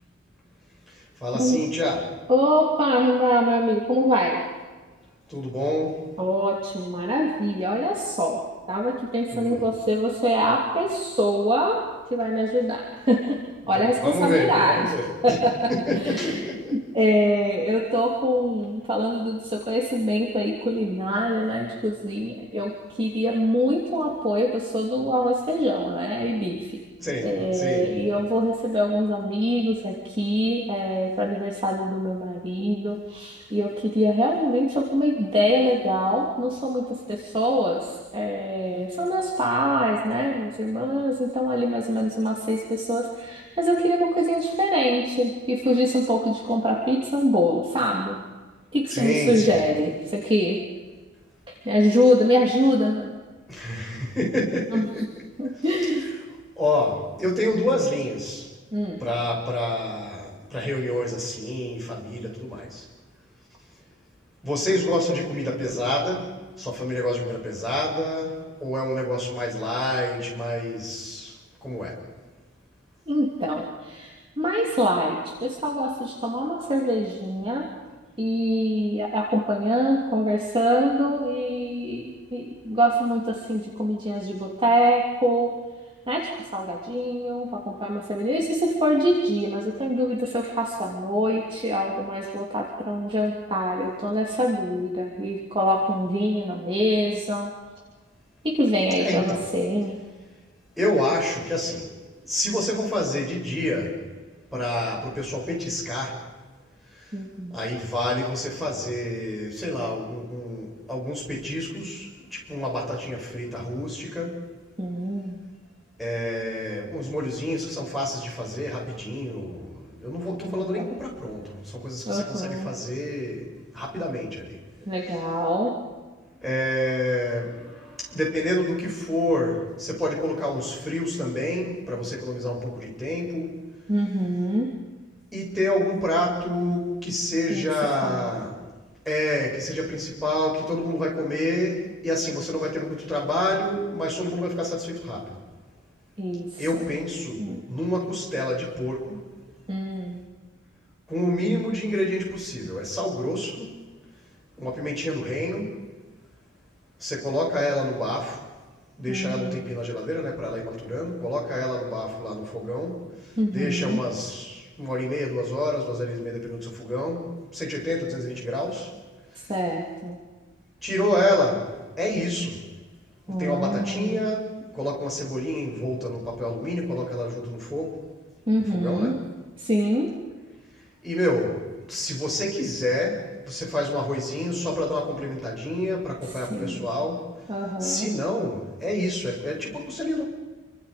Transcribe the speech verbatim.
Fala, Cíntia. Opa, Rinaldo, meu amigo, como vai? Tudo bom? Ótimo, maravilha. Olha só, tava aqui pensando em você, você é a pessoa que vai me ajudar. Olha a Vamos ver, vamos responsabilidade. ver. É, eu tô com, falando do seu conhecimento aí culinário, né, de cozinha. Eu queria muito um apoio, eu sou do arroz e feijão, né, e bife. Sim, É, e sim. eu vou receber alguns amigos aqui para aniversário do meu marido. E eu queria realmente alguma ideia legal. Não são muitas pessoas, é, são meus pais, né, minhas irmãs, então ali mais ou menos umas seis pessoas. Mas eu queria uma coisinha diferente, que fugisse um pouco de comprar pizza e um bolo, sabe? O que que você me Sim, sim. sugere? Isso aqui me ajuda, me ajuda. Ó, eu tenho duas linhas Hum, para para reuniões assim, família, tudo mais. Vocês gostam de comida pesada? Sua família gosta de comida pesada? Ou é um negócio mais light, mais como é? então, mais light. O pessoal gosta de tomar uma cervejinha e acompanhando, conversando e, e gosta muito assim de comidinhas de boteco, né? Tipo salgadinho, para acompanhar uma cervejinha. Isso se for de dia, mas eu tenho dúvida se eu faço à noite, algo mais voltado para um jantar. Eu tô nessa dúvida. E coloco um vinho na mesa. O que que vem aí É, para então, você, hein? eu acho que assim, se você for fazer de dia para o pessoal petiscar, aí vale você fazer, sei lá, um- um- alguns petiscos, tipo uma batatinha frita rústica, Hum, é, uns molhozinhos que são fáceis de fazer rapidinho. Eu não vou, tô falando nem comprar pronto, são coisas que você consegue aham. fazer rapidamente ali. Legal. É, dependendo do que for, você pode colocar uns frios também, para você economizar um pouco de tempo. Uhum. E ter algum prato que Principal. seja é, que seja principal, que todo mundo vai comer, e assim você não vai ter muito trabalho, mas todo mundo vai ficar satisfeito rápido. Eu Isso. penso numa costela de porco Hum. com o mínimo de ingrediente possível. É sal grosso, uma pimentinha do reino, você coloca ela no bafo, deixa ela um tempinho na geladeira, né, para ela ir maturando, coloca ela no bafo lá no fogão, deixa Uhum. umas uma hora e meia, duas horas, duas horas e meia, dependendo do seu fogão, cento e oitenta, duzentos e vinte graus. Certo. Tirou ela, é isso. Tem uma Hum. batatinha, coloca uma cebolinha envolta no papel alumínio, coloca ela junto no fogo, no fogão, né? Uhum. Sim. E, meu, se você quiser, você faz um arrozinho só para dar uma complementadinha, para acompanhar com o Sim. pessoal. Se Aham. não, é isso, é, é tipo uma costelinha.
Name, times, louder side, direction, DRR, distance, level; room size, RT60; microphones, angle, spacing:
voice 1, 0.9-2.1 5.3-6.0 9.3-9.6 13.7-15.4 15.7-16.8 27.0-27.9 48.9-49.6 53.5-55.1 56.6-58.5 59.0-62.9 64.4-66.3 66.6-71.3 71.6-72.0 99.0-99.4 100.8-101.9 102.3-104.0 104.5-106.2 107.0-107.1 107.5-114.4 116.0-124.6 126.4-133.6 135.3-138.5 139.1-145.4 146.6-149.2 151.1-153.7 154.6-155.7 157.0-158.4 159.0-163.1 163.5-168.9 170.8-171.7 172.0-172.6 173.3-178.0 178.7-179.2 181.0-181.6 181.9-187.3 187.8-190.2, left 1 dB, ahead, -3 dB, 7.3 m, -28 dB
voice 2, 2.3-4.4 6.2-8.4 8.7-11.8 12.1-14.9 15.2-15.5 16.0-16.4 16.7-26.8 27.2-48.2 48.7-50.6 51.6-53.1 54.7-54.8 55.4-56.1 58.7-59.0 73.1-77.7 78.2-85.5 86.1-97.5 98.4-100.0 107.1-107.6 114.8-115.4 120.5-120.9 122.1-122.7 124.9-125.7 133.9-134.7 137.5-137.7 138.0-138.3 146.2-146.9 147.4-147.6 149.7-150.2 159.1-159.6 163.4-164.0 169.4-170.2 173.3-174.2 178.5-179.1 179.6-180.2 186.2-186.9 187.5-188.1, equal, 25° right, -1 dB, 2.9 m, -24 dB
29.5 x 25.5 x 5.2 m, 1.3 s
head